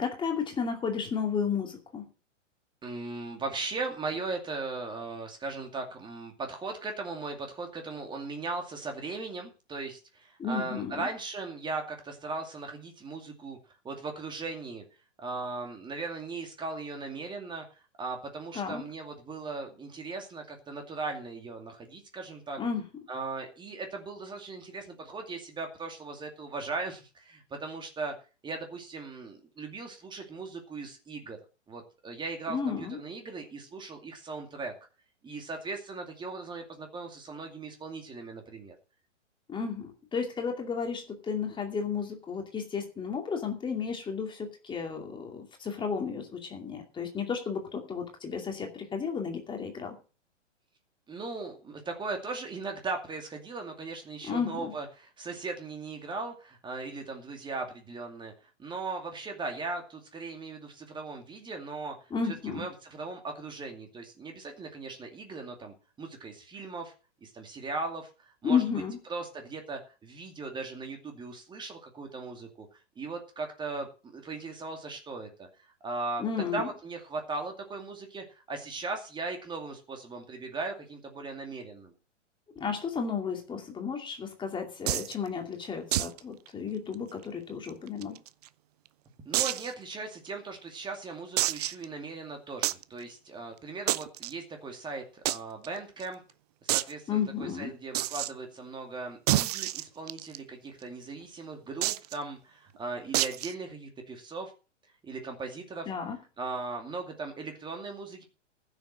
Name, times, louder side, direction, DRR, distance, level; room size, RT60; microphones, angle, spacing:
voice 1, 0.0-2.0 10.4-11.1 18.5-18.8 22.6-22.9 32.5-33.0 39.5-50.0 54.2-54.7 62.1-62.7 68.4-69.0 76.2-76.7 82.6-88.2 97.1-97.7 105.9-106.2, left 6 dB, 15° left, 3 dB, 2.5 m, -33 dB
voice 2, 2.8-13.6 13.8-14.8 15.2-22.6 23.1-28.2 28.4-31.4 31.7-34.7 35.2-38.8 51.1-58.3 58.6-66.9 67.2-68.6 69.1-81.9 89.3-96.2 96.6-104.5 104.8-105.9 106.4-108.2, right 3 dB, 10° right, 3 dB, 2.4 m, -38 dB
sound 1, 84.9-85.1 85.9-86.2 86.5-86.6 86.9-87.0 87.7-88.5 89.3-89.7 90.3-90.4 91.4-91.9 92.6-92.8 93.9-94.3 95.3-95.4 95.6-95.7 96.0-96.1 96.7-96.9 97.9-98.3 99.3-100.4 101.8-102.1 103.1-103.5, right 15 dB, 35° right, 0.6 m, -28 dB
15.5 x 7.2 x 6.3 m, 0.35 s
figure-of-eight pair, 115°, 37 cm